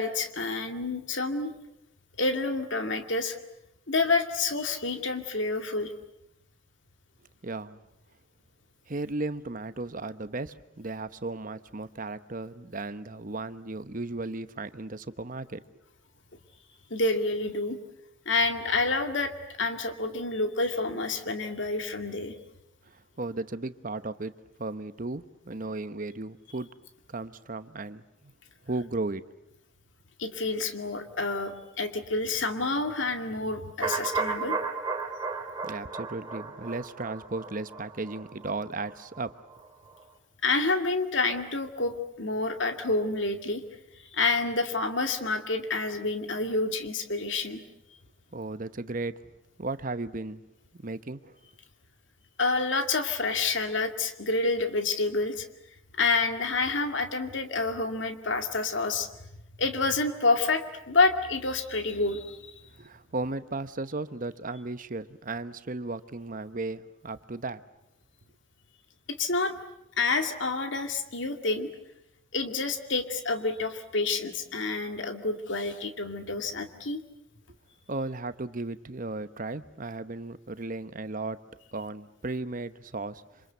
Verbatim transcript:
and some heirloom tomatoes. They were so sweet and flavorful. Yeah, heirloom tomatoes are the best. They have so much more character than the one you usually find in the supermarket. They really do. And I love that I'm supporting local farmers when I buy from there. Oh, that's a big part of it for me too, knowing where your food comes from and who grow it. It feels more uh, ethical somehow and more uh, sustainable. Yeah, absolutely. Less transport, less packaging, it all adds up. I have been trying to cook more at home lately, and the farmers market has been a huge inspiration. Oh, that's a great. What have you been making? Uh, lots of fresh salads, grilled vegetables, and I have attempted a homemade pasta sauce. It wasn't perfect, but it was pretty good. Homemade pasta sauce? That's ambitious. I'm still working my way up to that. It's not as hard as you think. It just takes a bit of patience and a good quality tomatoes are key. I'll have to give it a try. I have been relying a lot on pre-made sauce,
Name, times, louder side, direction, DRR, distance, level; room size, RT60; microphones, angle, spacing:
voice 1, 0.0-1.5 2.2-3.4 3.9-5.9 16.9-17.8 18.3-19.3 19.6-22.4 30.2-34.5 40.4-43.6 44.1-47.6 52.4-55.5 56.0-59.1 59.6-62.6 69.2-69.6 70.0-71.7 72.3-77.0, left 3 dB, 65° left, 6 dB, 2.3 m, -28 dB
voice 2, 7.4-7.8 8.9-15.6 22.8-24.3 24.6-26.7 27.1-28.3 28.6-29.2 35.6-39.3 48.3-49.2 49.6-50.4 50.7-51.4 62.8-67.6 77.9-81.4 81.7-83.2, right 2 dB, 40° right, 12 dB, 1.0 m, -35 dB
sound 1, 33.8-39.7 40.0-40.1, right 4 dB, 20° right, 2.3 m, -34 dB
27.0 x 26.5 x 8.1 m, 0.83 s
head